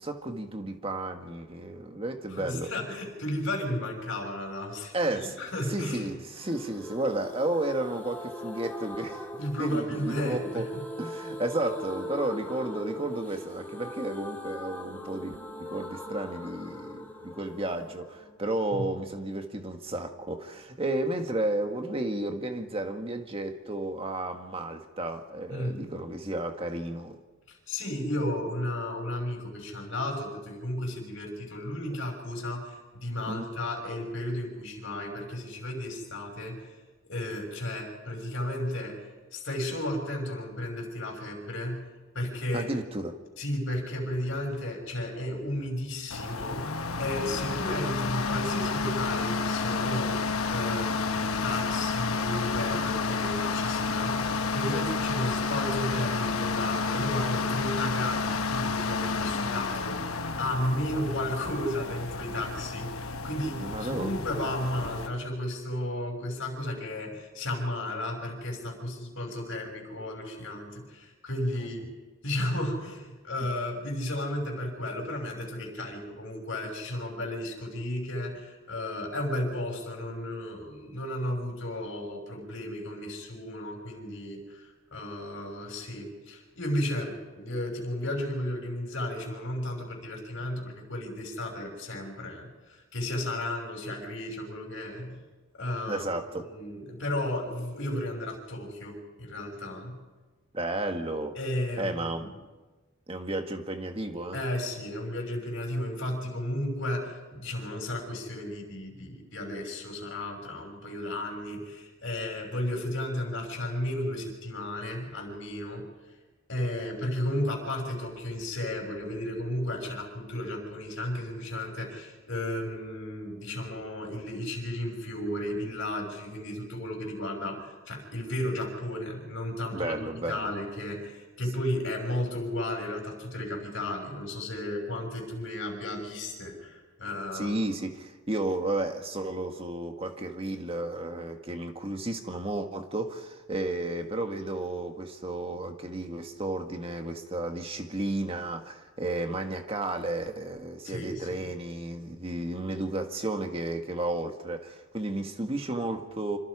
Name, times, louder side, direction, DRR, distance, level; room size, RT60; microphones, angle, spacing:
voice 1, 0.0-2.7 4.9-9.3 9.6-10.7 11.0-27.2 33.3-33.5 42.5-43.2 63.6-64.1 71.6-71.7 95.9-96.5 100.5-101.3 101.8-102.3 103.1-104.4 129.7-130.5 137.3-156.4, right 1 dB, 25° right, 5 dB, 1.7 m, -33 dB
voice 2, 2.3-4.9 5.2-6.2 9.4-10.8 18.7-18.9 25.5-25.8 27.5-36.7 37.0-39.0 39.3-42.7 43.4-71.9 72.2-95.2 95.5-96.0 96.4-100.0 101.3-102.3 104.3-115.9 116.5-137.6 150.9-151.5, left 1 dB, 60° left, 2 dB, 6.1 m, -34 dB
sound 1, 6.4-20.0 20.2-20.3 20.6-20.7, left 1 dB, 10° left, 2.1 m, -41 dB
sound 2, 46.1-65.1, left 4 dB, 85° left, 1.2 m, -30 dB
26.5 x 26.0 x 5.0 m, 1.2 s
head